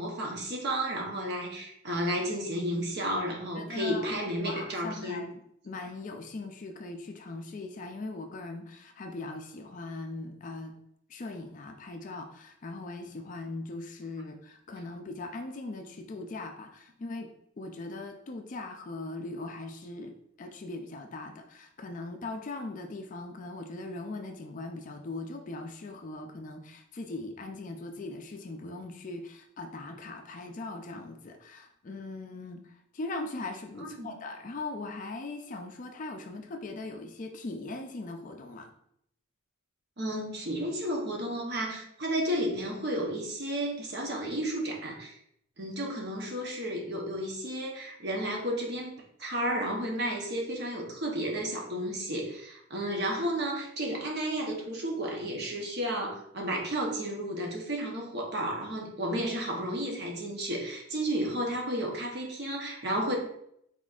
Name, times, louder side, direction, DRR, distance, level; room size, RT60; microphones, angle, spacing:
voice 1, 0.0-5.2 33.8-34.1 40.0-45.2 45.6-48.9 49.2-63.2, right 1 dB, 50° right, 0 dB, 0.8 m, -32 dB
voice 2, 3.6-4.2 4.4-10.8 11.1-17.3 17.6-20.1 20.4-38.7, left 2 dB, 35° left, 4 dB, 0.4 m, -40 dB
4.3 x 3.9 x 2.4 m, 0.72 s
head